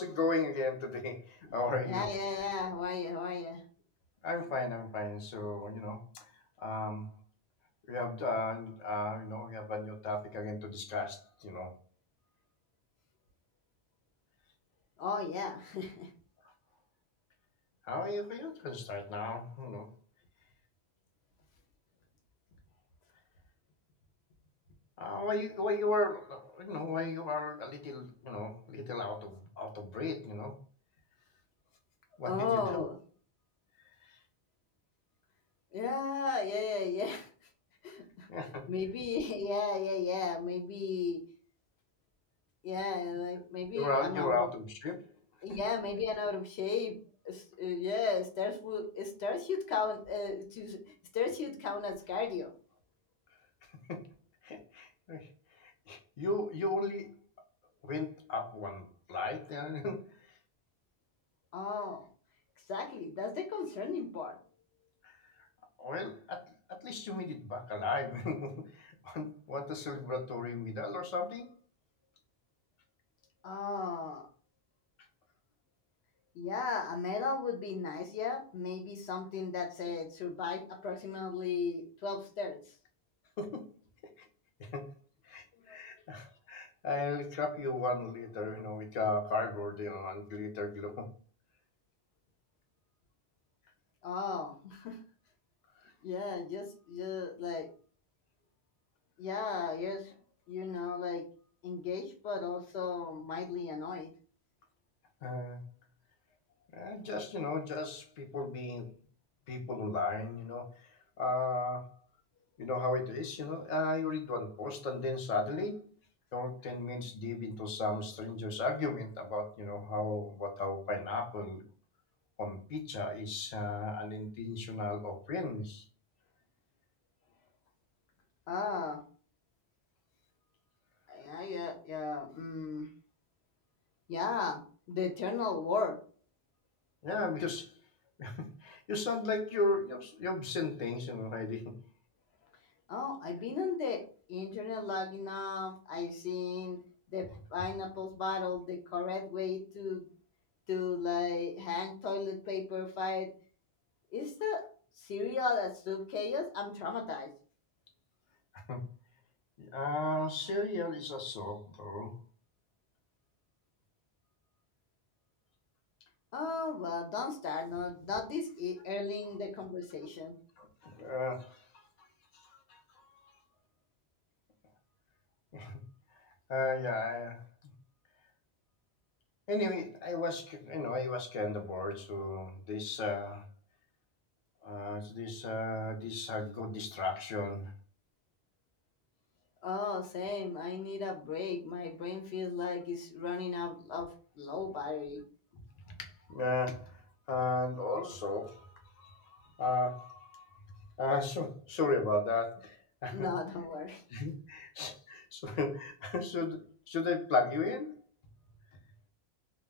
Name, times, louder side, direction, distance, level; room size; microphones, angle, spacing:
voice 1, 0.0-2.1 4.2-6.3 6.6-7.1 7.9-11.7 17.8-19.9 25.0-30.5 32.2-32.9 38.3-38.7 43.7-45.0 45.5-45.6 53.9-54.0 54.4-55.3 55.6-57.1 57.8-60.0 65.0-65.2 65.8-71.5 83.4-83.7 84.6-84.9 85.2-91.1 105.2-105.6 106.7-108.9 109.5-110.9 111.2-112.0 112.6-115.8 116.3-121.6 122.4-125.8 137.0-137.8 138.2-141.7 158.5-158.8 159.6-162.1 170.6-171.6 172.7-172.8 175.5-175.8 176.5-177.4 179.5-183.5 184.6-187.7 195.9-197.0 197.3-200.4 201.0-203.3 204.1-206.6 206.9-208.0, left 3 dB, 50° left, 0.5 m, -35 dB
voice 2, 1.8-3.6 15.0-16.1 32.2-32.9 35.7-37.3 37.8-38.3 38.7-41.2 42.6-44.5 45.4-47.0 47.2-50.8 51.1-52.5 61.5-62.1 62.7-64.4 73.4-74.2 76.4-82.6 85.7-85.8 86.1-86.2 94.0-95.0 96.0-97.7 99.2-100.1 100.5-101.3 101.6-104.1 128.5-129.0 131.1-132.9 134.1-134.6 134.9-136.0 142.9-144.0 144.3-146.8 147.1-150.0 150.7-153.3 154.1-154.6 155.0-157.3 166.3-170.3 189.6-194.1 194.4-195.2 203.1-204.0, left 5 dB, 85° left, 0.8 m, -35 dB
2.2 x 2.0 x 3.3 m
omnidirectional pair, 1.1 m